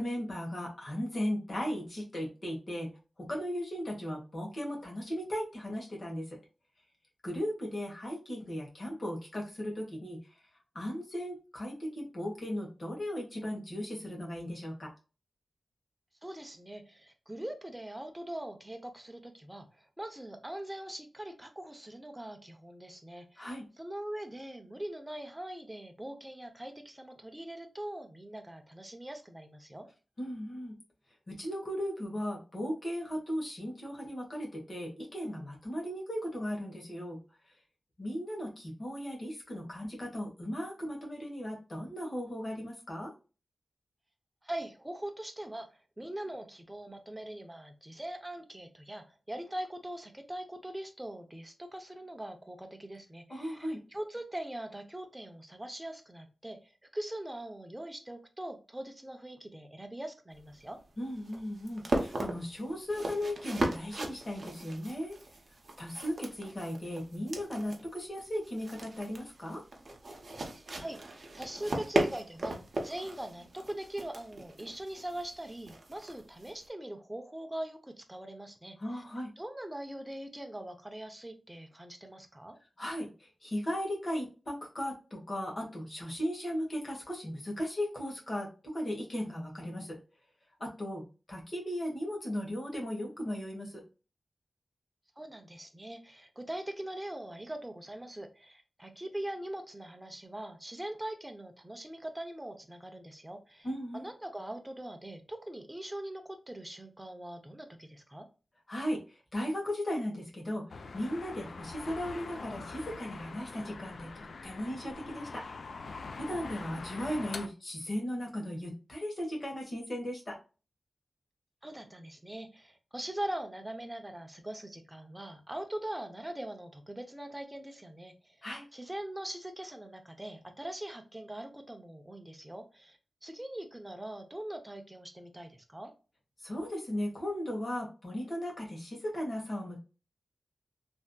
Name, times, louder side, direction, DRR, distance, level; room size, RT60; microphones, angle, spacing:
voice 1, 0.0-2.9 3.2-6.4 7.2-10.2 10.7-14.9 23.4-23.6 30.2-30.7 31.3-37.2 38.0-43.1 53.3-53.8 61.0-65.2 65.8-69.6 78.8-79.3 82.8-90.0 90.6-93.8 103.6-104.1 108.7-115.4 115.7-115.8 116.1-120.4 128.4-128.6 136.4-139.8, equal, 40° left, -1 dB, 1.4 m, -37 dB
voice 2, 16.2-29.9 44.4-60.8 70.7-72.6 72.8-79.0 79.4-82.6 95.2-103.7 103.9-108.3 121.6-128.4 128.7-135.9, right 1 dB, 10° right, 5 dB, 0.6 m, -42 dB
sound 1, 60.3-76.7, right 2 dB, 50° right, 0.7 m, -38 dB
Leningradskiy bridge creak, 110.7-117.5, left 4 dB, 75° left, 0.4 m, -44 dB
3.3 x 2.6 x 2.2 m, 0.33 s
wide cardioid pair, 120°, 0 cm